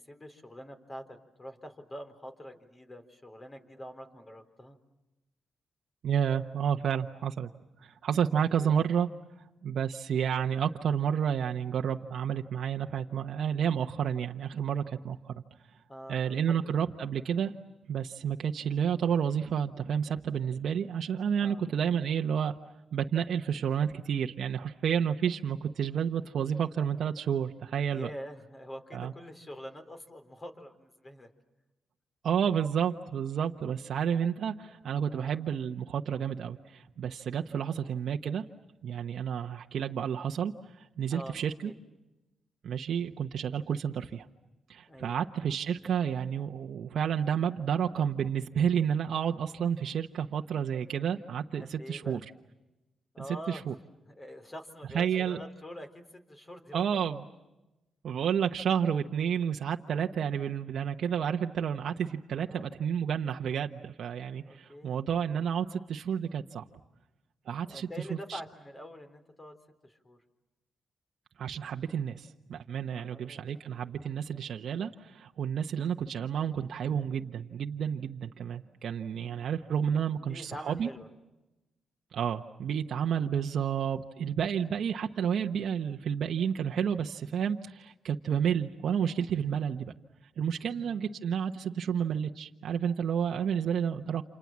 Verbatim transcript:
تسيب الشغلانة بتاعتك وتروح تاخد بقى مخاطرة جديدة في شغلانة جديدة عمرك ما جربتها؟ ياه! آه فعلًا حصلت، حصلت معايا كذا مرّة، بس يعني أكتر مرّة يعني نجرّب عملت معايا نفعت م آآ اللي هي مؤخرًا يعني، آخر مرّة كانت مؤخرًا، آه، آآ لإن أنا جرّبت قبل كده، بس ما كانتش اللي هي يعتبر وظيفة أنت فاهم ثابتة بالنسبة لي، عشان أنا يعني آه، كنت دايمًا إيه، اللي هو باتنقّل في الشغلانات كتير، يعني حرفيًا ما فيش ما كنتش باثبت في وظيفة أكتر من ثلاث شهور، تخيّل بقى. ياه! هو ف كده كل الشغلانات أصلًا مخاطرة بالنسبة لك. آه بالضبط، بالضبط، بس عارف أنت أنا كنت باحب المخاطرة جامد أوي، بس جات في لحظةٍ ما كده، يعني أنا هاحكي لك بقى اللي حصل، نزلت في آه، احكِ شركة لي. ماشي، كنت شغال call center فيها، أيوه، فقعدت في الشركة يعني و وفعلًا ده مب ده رقم بالنسبة لي إن أنا أقعد أصلًا في شركة فترة زي كده، قعدت قد ست إيه شهور، بقى؟ ست آه، شهور، شخص ما بيقعدش تخيل ثلاث شهور أكيد ست شهور دي رقم. آه. باقول لك شهر و2 وساعات تلاتة يعني بال ده أنا كده عارف أنت لو نقعت ت تلاتة أبقى تنين مجنح بجد، فيعني أوكي، موضوع إن أنا أقعد ست شهور دي كانت صعبة، فقعدت أنت ست إيه اللي شهور في الش دفعك من الأول إن أنت تقعد ست شهور؟ عشان حبيت الناس، بأمانة يعني ما اكدبش آه، عليك، أنا حبيت الناس اللي شغالة، والناس اللي أنا كنت شغال معاهم كنت حاببهم جدًا، جدًا، جدًا كمان، كان يعني عارف رغم إن أنا ما كانوش بيئة عمل صحابي حلوة. آه، بيئة عمل بالضبط، الباقي الباقي حتى لو هي البيئة ال في الباقيين كانوا حلوة بس فاهم، كنت بامِل، وأنا مشكلتي في الملل دي بقى، المشكلة إن أنا ما إمم. جيتش إن أنا قعدت ست شهور ما مليتش، عارف أنت اللي هو أنا بالنسبة لي ده ده رقم.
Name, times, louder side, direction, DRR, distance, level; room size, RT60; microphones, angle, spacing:
voice 1, 0.1-4.8 8.6-8.8 15.9-16.6 21.4-21.7 27.9-31.3 35.1-35.4 37.5-37.8 41.1-41.7 44.9-45.2 51.6-52.2 53.1-53.6 54.1-56.8 62.4-62.7 64.4-65.0 67.7-69.6 69.8-70.2 72.9-73.5 79.1-79.7 80.2-81.1 90.6-91.1, equal, 25° left, 8 dB, 3.9 m, -46 dB
voice 2, 6.0-7.5 7.8-9.1 9.6-15.4 16.1-17.5 17.9-22.6 22.9-28.1 28.9-29.1 32.2-38.4 38.8-41.7 42.6-44.3 44.7-52.2 53.2-53.7 54.9-55.4 56.7-57.2 58.0-66.6 67.5-68.4 71.4-80.9 82.1-89.9 90.4-94.2, right 8 dB, 70° right, 3 dB, 1.1 m, -30 dB
29.5 x 27.5 x 7.4 m, 1.0 s
cardioid pair, 80°, 0 cm